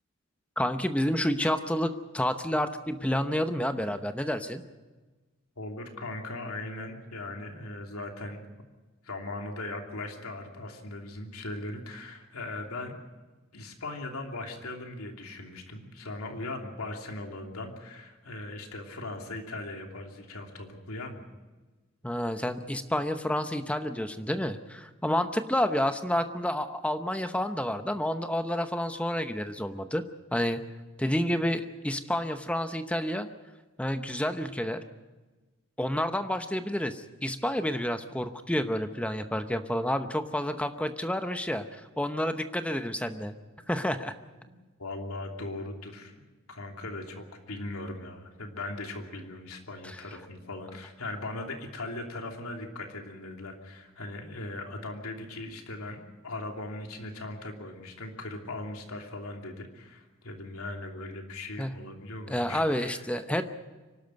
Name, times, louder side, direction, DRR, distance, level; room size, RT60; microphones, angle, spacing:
voice 1, 0.6-4.6 22.0-30.0 30.3-30.6 31.0-33.3 33.8-34.8 35.8-43.3 43.7-44.1 61.6-61.7 62.3-63.4, left 1 dB, 5° left, 8 dB, 0.8 m, -29 dB
voice 2, 5.6-8.4 9.0-12.9 13.5-21.2 44.8-46.1 46.5-63.1, left 2 dB, 90° left, 3 dB, 2.9 m, -39 dB
25.0 x 12.0 x 9.2 m, 1.2 s
head